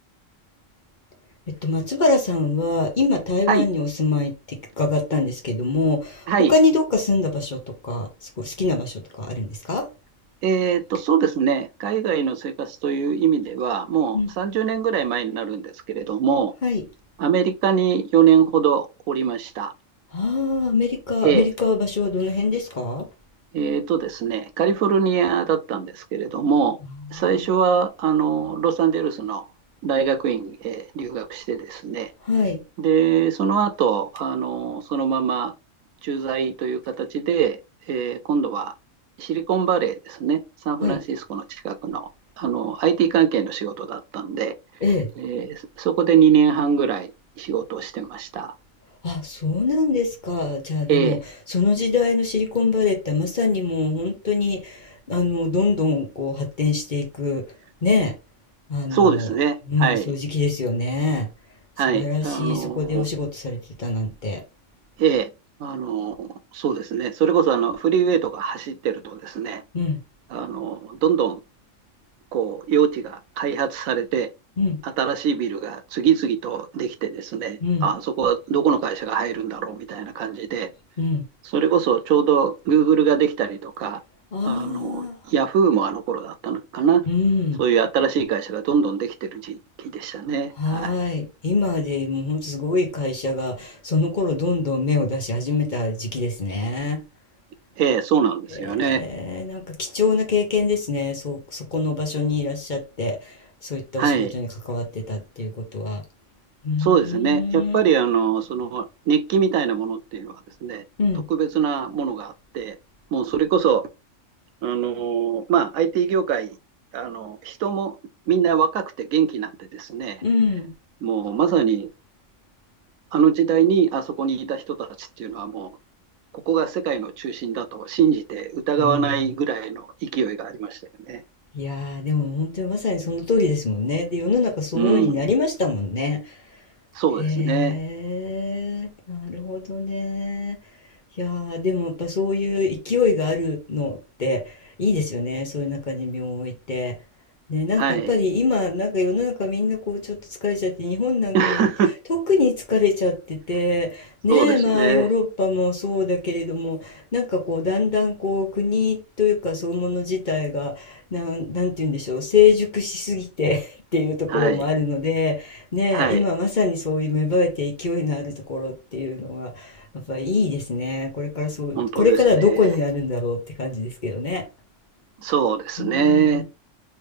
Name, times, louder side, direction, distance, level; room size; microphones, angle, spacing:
voice 1, 1.6-9.9 14.1-14.3 16.6-16.9 20.1-23.1 26.8-27.4 32.2-32.6 40.8-41.0 44.8-45.1 49.0-57.4 57.8-58.1 58.7-59.4 59.7-61.3 61.9-64.4 69.7-70.0 74.6-74.8 77.6-77.9 81.0-81.2 84.3-85.2 87.1-87.6 90.6-97.0 98.5-103.3 103.6-106.0 106.6-107.8 111.0-111.2 120.2-120.7 128.8-129.3 131.5-136.3 137.1-140.6 141.2-146.9 147.5-174.4 175.8-176.4, left 4 dB, 40° left, 0.9 m, -24 dB
voice 2, 10.4-16.5 17.2-19.7 21.2-21.5 23.5-26.8 27.1-29.5 29.8-32.1 32.8-35.5 36.0-37.6 37.9-38.7 39.2-42.1 42.4-44.5 45.2-47.1 47.4-48.5 50.9-51.2 58.9-60.1 61.8-63.1 65.0-65.3 65.6-66.3 66.5-69.6 70.3-71.4 72.3-74.3 74.8-80.7 81.5-84.0 84.4-87.1 87.6-91.0 97.8-99.0 104.0-104.3 106.8-110.3 110.6-110.8 111.3-112.7 113.1-113.8 114.6-116.6 116.9-118.0 118.3-120.2 121.0-121.9 123.1-125.7 126.3-130.8 131.1-131.2 134.7-135.2 136.9-137.8 147.8-148.2 151.3-151.9 154.3-155.1 164.3-164.6 165.9-166.2 171.8-172.6 175.2-176.4, right 7 dB, 90° right, 1.0 m, -22 dB
3.3 x 3.0 x 3.3 m
omnidirectional pair, 1.4 m